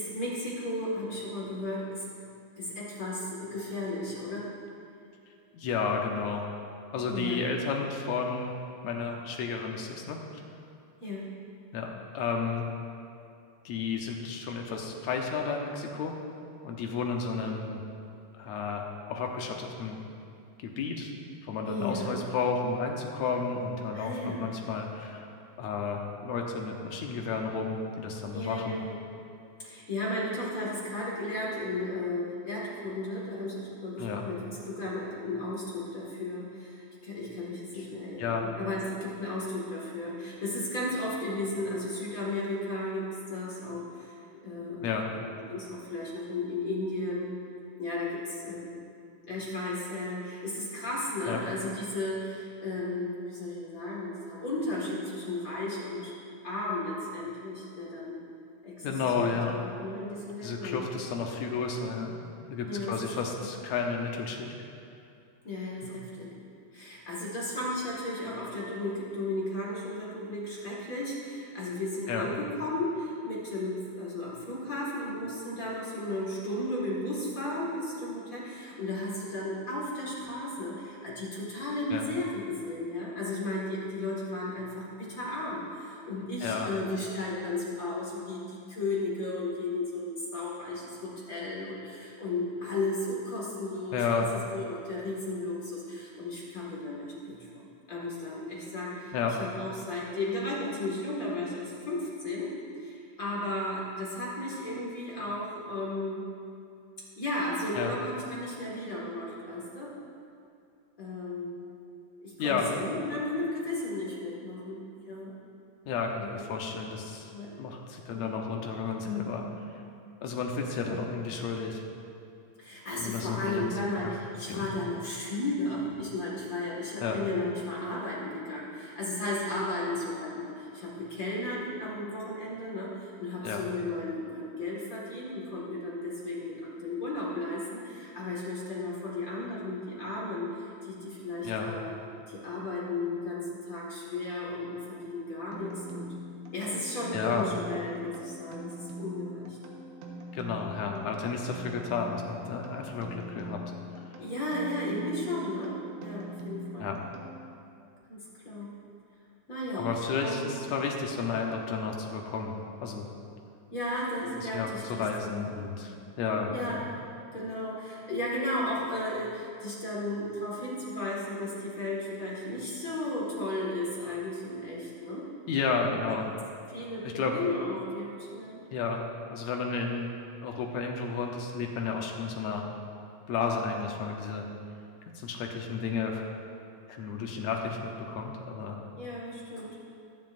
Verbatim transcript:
Mexiko, habe ich schon mal gehört, ist ist etwas gefährlich, oder? Ja, genau. Also, die Ja. Eltern von meiner Schwägerin ist das, ne? Ja. Ja, ähm, die sind schon etwas reicher da in Mexiko und die wohnen in so 'nem, äh, auch abgeschotteten Gebiet, wo man dann 'n Ja. Ausweis braucht, um reinzukommen und da laufen dann Ah. manchmal, äh, Leute mit Maschinengewehren rum, die das dann Ja. bewachen. Ja, meine Tochter hat es grade gelernt in, äh, Erdkunde, da habe ich auch drüber gesprochen, Ja. da gibt's sogar 'n Ausdruck dafür. Ich kann ich kann mich jetzt nicht mehr erinnern, Ja. aber es gibt 'n Ausdruck dafür. Das ist ganz oft in diesen also, Südamerika gibt's das auch, äh, Ja. gibt's auch vielleicht noch in in Indien. Ja, da gibt's, ähm ja, ich weiß, äh, es ist krass, ne? Ja. Also, diese, ähm, wie soll ich denn sagen, dieser Unterschied zwischen reich und arm letztendlich, der dann Genau, existiert, ja. ja, in in diesen Diese Ländern. Kluft ist dann noch viel größer, ja. Da gibt's Ja, das quasi ist fast heftig. keine Mittelschicht. Ja, ja, ist heftig. Also, das fand ich natürlich auch auf der Dominik Dominikanischen Republik schrecklich. Also, wir sind Ja. angekommen mit dem F also, am Flughafen und mussten dann noch so 'ne Stunde mit dem Bus fahren bis zum Hotel und da hast du dann auf der Straße, äh, die totale Ja. Misere gesehen, ja? Also, ich meine, die die Leute waren einfach bitterarm und ich, Ja. äh, wir steigen dann so aus wie die Könige und gehen in so 'n saureiches Hotel und und alles so kostenlos, das ist Ja. so der Riesenluxus und ich kam mir dann echt blöd vor. Da muss dann echt sagen, ich Ja. habe auch seitdem da war ich noch ziemlich jung, da war ich erst fünfzehn, aber das hat mich irgendwie auch, ähm ja, so 'n Urlaub Ja. habe ich dann nicht mehr wieder gemacht, weißt du? Ähm, ich konnte es Ja. mit 'nem guten Gewissen nicht mitmachen, ja. Ja, kann ich mir vorstellen, das Ja. macht sich dann dann auch runter, wenn man Mhm. selber also, man fühlt sich ja dann auch irgendwie schuldig wenn Also, man das vor irgendwie allem jetzt dann halt macht. ich war da noch Schüler. Ich meine, ich war ja ich habe bin Ja. ja noch nicht mal arbeiten gegangen. Also, das heißt arbeiten so halt ich habe gekellnert am Wochenende, ne, und habe so Ja. mir mein mein Geld verdient und konnte mir dann deswegen den den Urlaub leisten. Aber ich meine, stell mal vor, die anderen, die Armen, die die vielleicht, Ja. äh die arbeiten 'n ganzen Tag schwer und verdienen gar nix und ja, es ist schon 'ne Ja. komische Welt, muss ich sagen. Es ist ungerecht. Genau, ja. Hat ja nichts dafür getan, hat ja einfach nur Glück gehabt. Ja, ja, irgendwie schon, ne? Ja, auf jeden Fall. Ja. Ganz klar. Na Aber ja. vielleicht ist es mal wichtig, so 'n Eindruck dann auch zu bekommen. Also Ja, das ja, ja, zu richtig so. reisen und ja. Ja, genau. Ja, genau, auch, äh, dich dann drauf hinzuweisen, dass die Welt vielleicht nicht so toll ist eigentlich in echt, ne? Ja, Dass genau. es viele Ich glaube Probleme auch gibt, ja. ja, also, wenn man in Europa irgendwo wohnt, das lebt man ja auch schon in so 'ner Blase eigentlich, weil man diese ganzen schrecklichen Dinge nur durch die Nachrichten mitbekommt, aber Ja, das stimmt.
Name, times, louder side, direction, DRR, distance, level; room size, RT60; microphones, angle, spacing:
voice 1, 0.0-2.1 2.5-4.5 7.1-7.5 11.0-11.3 21.6-22.2 23.9-24.4 28.3-28.9 29.6-44.1 44.4-47.3 47.8-48.7 49.2-58.2 58.6-60.9 62.6-63.0 63.4-63.5 65.4-66.3 66.7-102.5 102.8-106.3 107.2-109.9 111.0-111.6 112.2-115.3 116.2-116.7 117.3-117.6 118.1-118.3 122.6-141.9 142.3-146.1 146.5-149.6 150.8-151.1 154.2-157.0 158.1-158.8 159.5-159.9 160.2-160.4 163.7-165.4 166.5-166.9 167.3-175.3 176.7-178.6 189.0-189.8, left 2 dB, 45° left, -6 dB, 1.1 m, -34 dB
voice 2, 5.5-6.5 6.9-8.5 8.8-10.2 11.7-12.6 13.6-16.1 16.6-17.8 18.4-20.0 20.6-21.1 21.4-25.3 25.6-28.8 34.0-34.2 37.7-37.8 38.2-38.5 44.8-45.1 51.3-51.4 58.8-59.6 60.4-62.2 62.5-64.5 65.8-66.0 72.1-72.3 81.9-82.0 86.4-86.7 93.9-94.3 99.1-99.3 107.7-108.0 112.4-112.7 115.9-117.3 117.6-119.4 120.2-121.8 123.0-123.7 124.0-124.1 124.5-124.7 127.0-127.2 133.4-133.6 141.4-141.7 147.1-147.5 150.3-153.6 156.8-157.0 159.7-162.5 162.8-163.1 164.4-166.8 175.5-176.3 177.0-177.3 178.7-179.0 179.3-180.1 180.4-182.6 183.3-184.5 185.1-186.3 186.9-188.8, left 5 dB, 80° left, 1 dB, 1.6 m, -32 dB
sound 1, 145.5-157.7, left 1 dB, 70° right, 2.3 m, -43 dB
22.5 x 7.5 x 2.5 m, 2.5 s
omnidirectional pair, 4.2 m